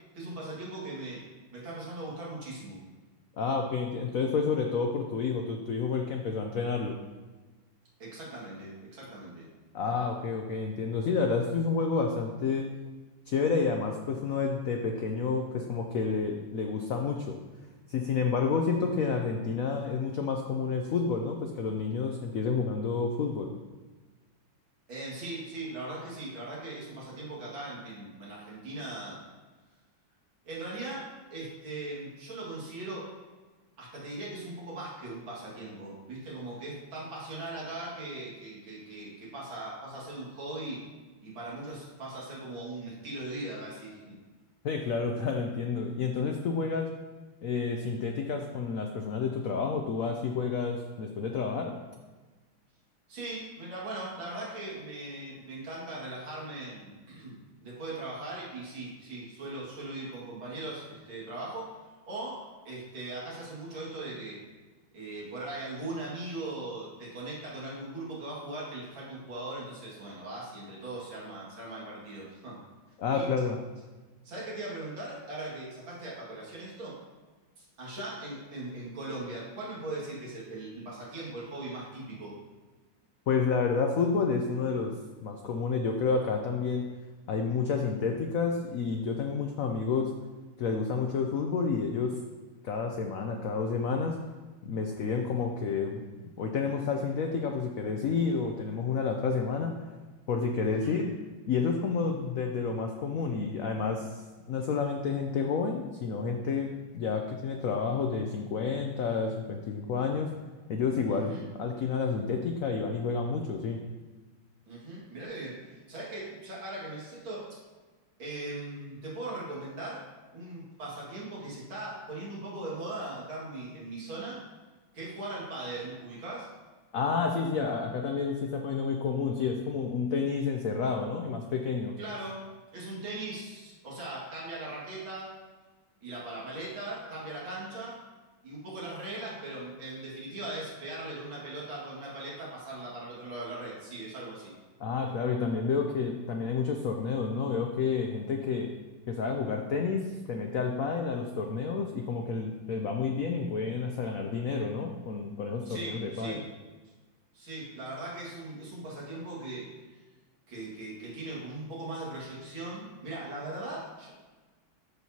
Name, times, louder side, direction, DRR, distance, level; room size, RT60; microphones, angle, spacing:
voice 1, 0.1-1.2 1.5-2.8 8.0-9.5 18.8-19.1 24.9-29.2 30.4-33.1 33.8-40.8 41.2-44.2 53.1-61.8 62.1-64.4 64.9-72.6 73.1-73.3 74.2-77.0 77.6-82.4 100.6-101.0 111.1-111.5 114.7-117.6 118.2-120.0 120.3-124.4 124.9-126.5 132.0-132.4 132.7-135.3 136.0-138.0 138.4-144.5 155.6-156.4 157.3-159.7 160.5-164.1, right 2 dB, 80° right, -6 dB, 2.8 m, -39 dB
voice 2, 3.4-7.0 9.7-12.7 13.3-17.4 17.9-23.5 44.6-46.9 47.4-51.8 73.0-73.6 83.3-84.9 85.2-86.9 87.3-90.1 90.6-92.2 92.6-94.2 94.6-96.0 96.4-99.7 100.3-101.1 101.5-110.3 110.7-113.8 126.9-131.9 144.8-148.7 149.1-156.4, left 5 dB, 80° left, 3 dB, 0.7 m, -30 dB
13.5 x 4.5 x 2.8 m, 1.3 s
omnidirectional pair, 2.1 m